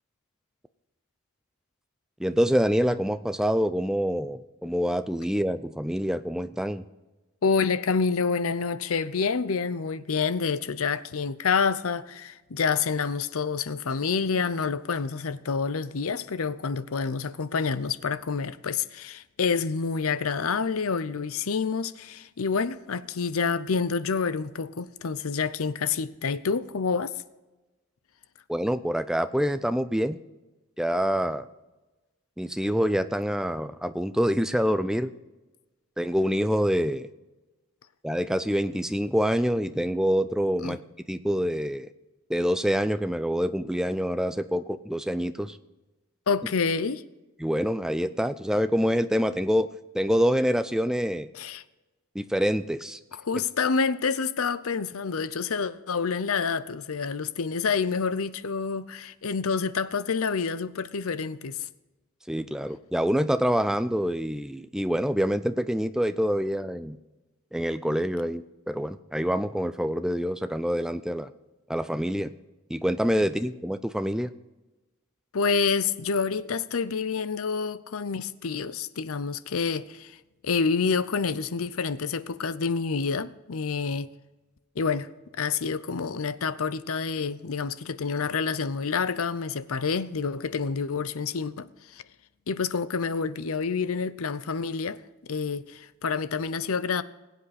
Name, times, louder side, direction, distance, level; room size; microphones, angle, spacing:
voice 1, 2.2-6.8 28.5-30.2 30.8-31.5 32.4-35.1 36.0-37.1 38.0-40.8 41.1-41.9 42.3-45.6 47.4-49.7 49.9-51.3 52.1-53.0 62.3-67.0 67.5-71.3 71.7-72.3 72.7-74.3, equal, 5° right, 0.4 m, -26 dB
voice 2, 7.4-27.1 40.6-40.8 46.3-47.0 51.3-51.6 53.2-61.6 75.3-80.1 80.4-84.1 84.8-85.1 85.4-91.7 91.9-92.0 92.5-95.0 95.3-97.0, left 5 dB, 75° left, 0.6 m, -28 dB
21.0 x 8.2 x 4.2 m
head